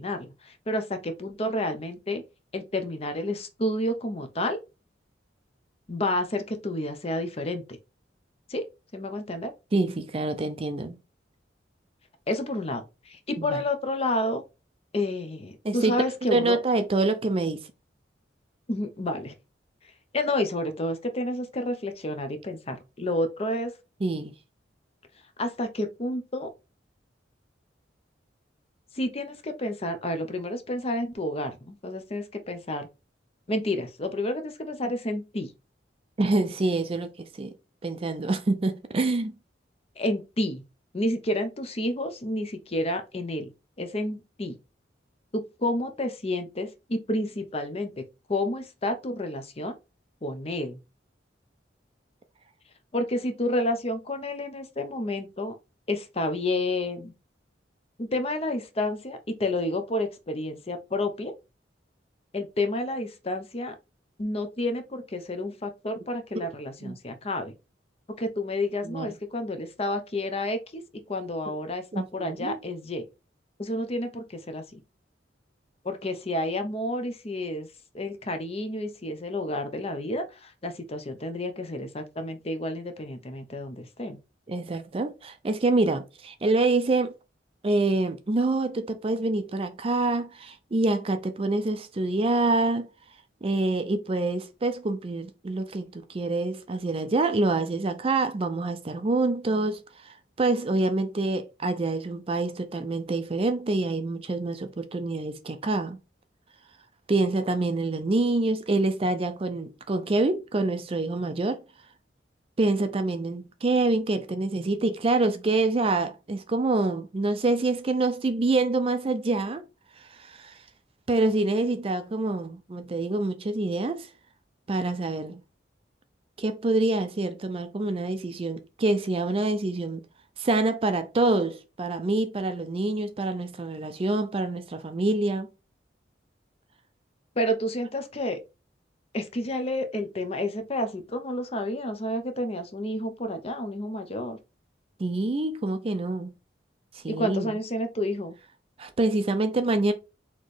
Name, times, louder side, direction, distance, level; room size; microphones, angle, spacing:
voice 1, 0.0-2.2 2.5-4.6 5.9-7.6 8.5-8.6 8.9-9.5 12.3-14.4 14.9-16.6 18.7-19.3 20.1-23.7 25.4-26.5 28.9-32.9 33.5-35.5 40.0-40.6 40.9-43.5 43.8-44.5 45.3-47.9 48.3-49.8 50.2-50.8 52.9-55.5 55.9-57.1 58.0-61.3 62.3-63.7 64.2-67.5 68.2-70.8 71.1-73.0 73.6-74.8 75.8-77.7 77.9-84.2 137.4-138.4 139.1-144.4 147.1-148.4, left 1 dB, 35° left, 0.7 m, -30 dB
voice 2, 9.7-11.0 13.4-13.6 15.6-16.0 16.3-17.7 24.0-24.3 36.2-37.5 37.8-39.3 66.3-66.5 66.8-67.0 68.8-69.1 71.9-72.6 84.5-87.1 87.6-92.9 93.4-106.0 107.1-111.6 112.6-119.6 120.0-120.5 121.1-124.1 124.7-125.4 126.4-130.0 130.4-135.5 145.0-146.3 147.0-147.5 148.8-149.9, right 2 dB, 30° right, 0.4 m, -26 dB
4.3 x 3.1 x 3.2 m
head